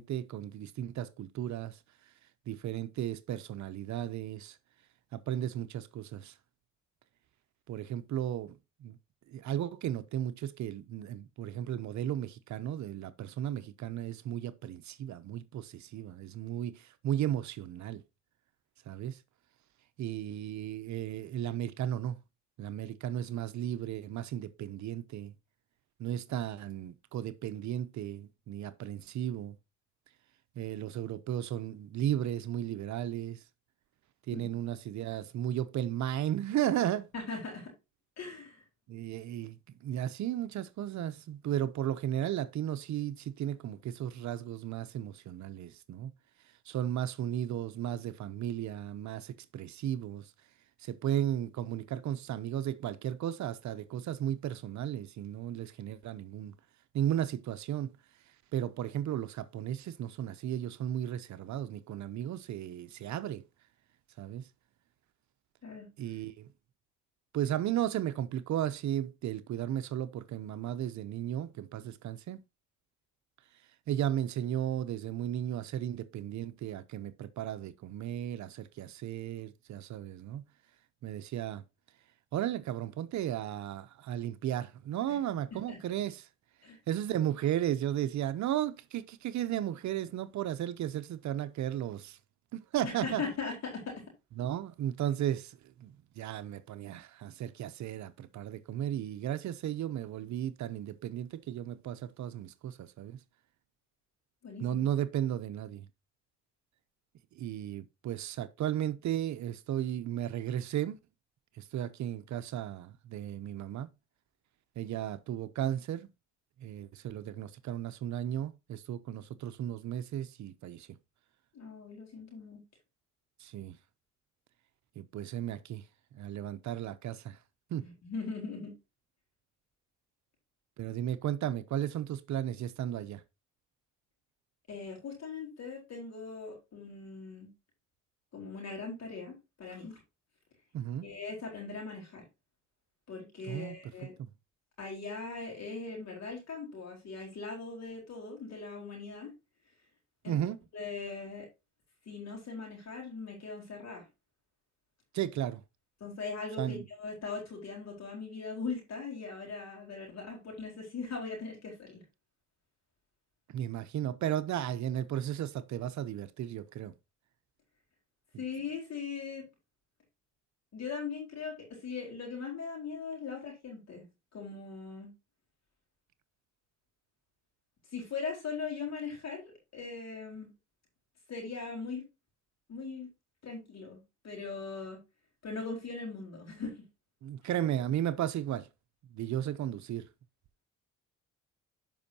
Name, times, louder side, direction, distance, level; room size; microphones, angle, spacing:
voice 1, 0.0-1.8 2.5-4.6 5.1-6.4 7.7-9.0 9.3-18.0 18.9-19.2 20.0-22.2 22.6-25.3 26.0-29.6 30.6-33.4 34.3-37.1 38.9-46.1 46.7-50.3 50.8-56.5 56.9-57.9 58.5-63.4 64.2-64.5 66.0-66.5 67.3-72.4 73.9-80.4 81.0-81.6 82.3-86.2 86.9-92.2 92.5-93.2 94.4-103.2 104.6-105.9 107.3-111.0 111.6-113.9 114.8-116.1 116.6-120.9 123.4-123.8 125.0-125.8 126.1-127.4 127.7-127.9 130.8-133.2 140.7-141.1 143.5-143.8 150.3-150.6 155.1-155.6 156.6-156.8 163.5-166.9 168.3-168.4 187.2-188.7 189.1-190.1, right 11 dB, 70° right, 0.7 m, -35 dB
voice 2, 37.1-37.7 38.2-38.6 65.6-65.9 85.1-85.2 85.7-85.8 86.6-86.8 92.8-94.0 104.4-104.8 121.5-122.6 127.8-128.7 134.7-137.5 138.3-140.0 141.0-142.3 143.1-144.1 144.8-149.3 150.2-150.4 150.7-151.5 152.1-154.0 156.0-162.0 168.4-169.5 170.7-174.1 174.3-175.1 177.9-179.4 179.7-180.5 181.3-182.1 182.7-183.1 183.4-185.0 185.4-186.8, left 4 dB, 60° left, 4.1 m, -40 dB
12.0 x 5.4 x 2.8 m
cardioid pair, 90°, 30 cm